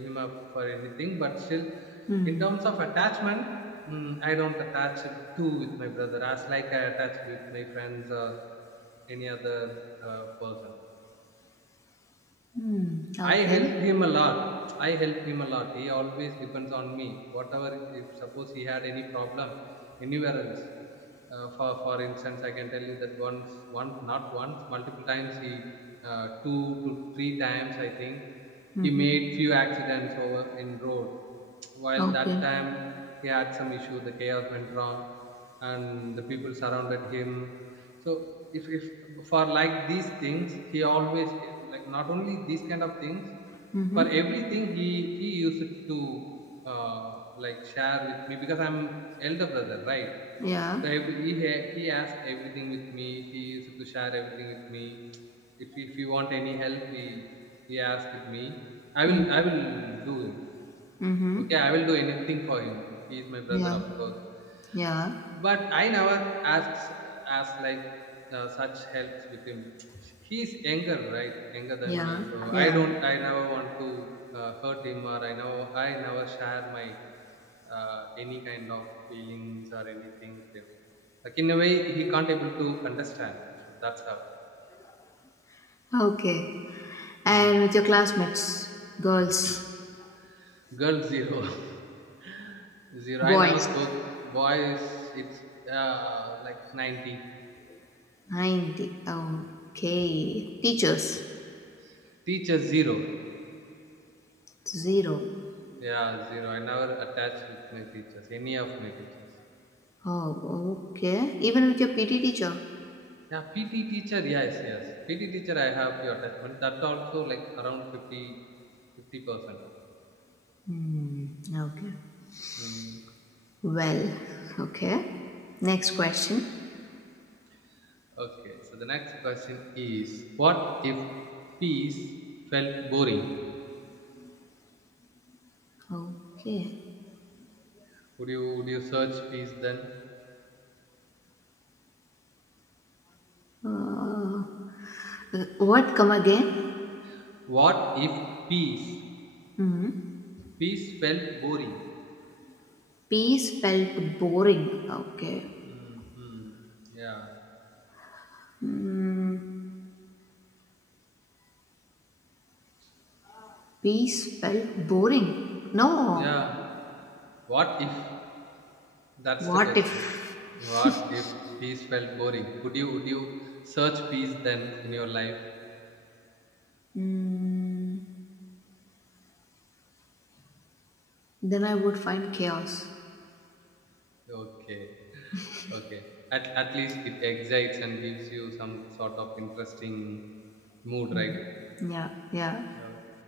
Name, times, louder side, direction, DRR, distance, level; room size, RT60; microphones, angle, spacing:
voice 1, 0.0-1.8 2.2-3.5 3.9-8.4 9.1-10.7 13.2-14.5 14.8-19.6 20.0-20.5 21.3-25.7 26.0-28.2 28.8-31.1 31.7-32.8 33.2-35.0 35.6-37.5 38.0-43.2 44.0-46.2 46.6-48.9 49.2-50.1 50.8-55.0 55.8-57.2 57.7-58.5 58.9-60.4 61.4-64.1 64.7-64.8 65.3-67.9 68.3-69.7 70.3-76.9 77.7-78.8 79.1-80.6 81.4-83.4 83.8-84.2 87.3-87.5 89.4-89.6 90.7-91.7 92.2-93.9 94.2-95.3 95.7-97.2 102.3-103.0 105.8-108.0 108.3-108.9 113.3-118.3 119.1-119.6 122.6-123.0 128.2-131.0 131.6-132.0 132.5-133.3 138.2-139.9 147.0-147.2 147.5-148.1 148.5-148.9 150.6-151.8 155.7-156.6 156.9-157.3 166.2-166.5 167.5-168.1 169.2-170.0 170.6-171.2 171.6-173.3 173.7-175.4 184.3-184.9 185.1-185.4 185.7-186.0 186.3-190.2 190.8-191.4 192.8-193.0, right 3 dB, 90° right, 7 dB, 1.0 m, -30 dB
voice 2, 2.1-2.5 12.5-13.7 28.7-29.1 32.0-32.4 43.7-44.1 50.4-50.8 59.1-59.3 61.0-61.5 63.5-63.8 64.7-65.1 71.8-72.9 85.9-88.7 89.0-89.6 93.2-93.7 97.7-97.8 98.3-99.5 99.7-101.2 104.7-105.3 105.7-105.8 110.0-112.6 120.7-122.0 122.3-123.0 123.6-125.1 125.6-126.5 134.2-134.3 135.9-136.8 143.6-144.5 144.8-146.5 149.6-149.9 153.1-155.5 158.0-159.4 163.3-163.6 163.8-165.4 165.7-166.3 169.4-171.3 176.9-178.0 181.4-182.9 185.3-185.8 191.1-191.4 191.8-192.6, left 1 dB, 15° left, 8 dB, 0.6 m, -27 dB
22.5 x 16.5 x 3.7 m, 2.6 s
head